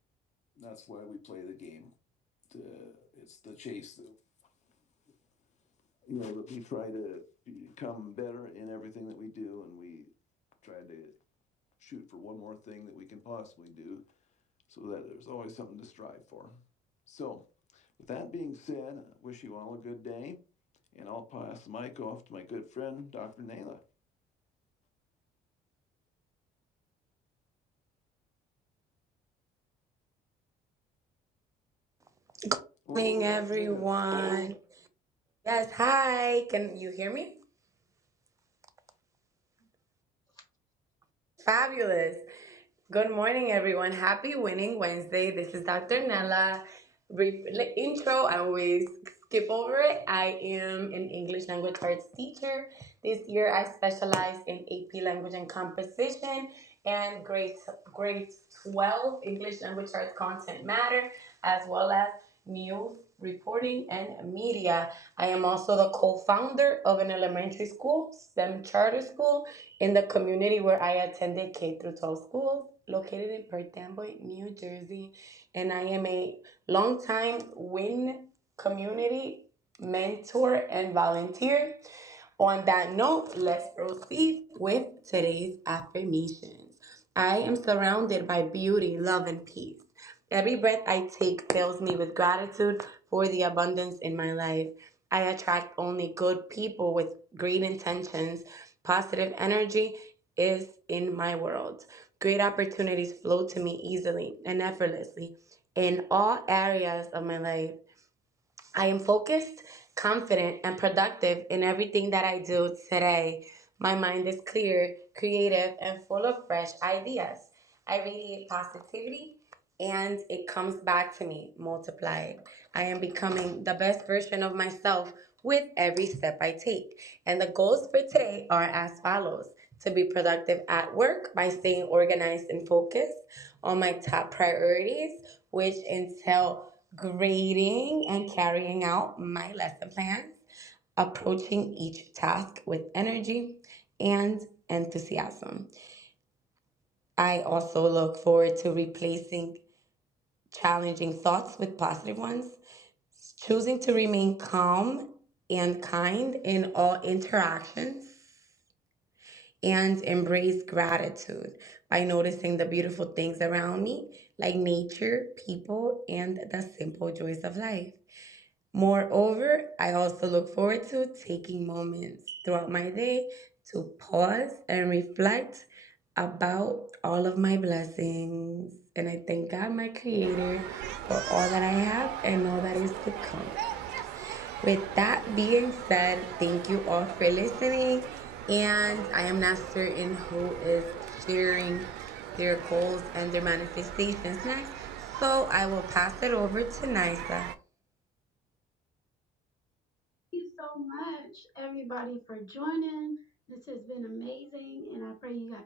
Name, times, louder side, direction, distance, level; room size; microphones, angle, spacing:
voice 1, 0.6-1.9 2.5-4.1 6.0-10.1 10.6-11.2 11.8-14.0 14.7-16.6 17.1-17.4 17.7-20.4 20.9-23.8 32.9-33.9, left 5 dB, 45° left, 0.7 m, -43 dB
voice 2, 32.9-34.6 35.4-37.3 41.4-42.6 42.9-46.8 47.1-76.4 76.7-78.3 78.6-79.4 79.8-100.1 100.4-105.3 105.8-107.8 108.7-117.4 117.9-119.3 119.8-129.5 129.8-146.1 147.2-149.6 150.5-152.9 153.2-155.2 155.5-158.2 159.2-168.4 168.7-183.5 184.1-197.5, right 4 dB, 20° right, 0.5 m, -29 dB
sound 1, 180.2-197.5, right 11 dB, 90° right, 0.4 m, -39 dB
voice 3, 200.3-203.1 203.5-205.6, right 1 dB, 25° left, 1.1 m, -38 dB
4.7 x 2.5 x 2.8 m
cardioid pair, 110°, 17 cm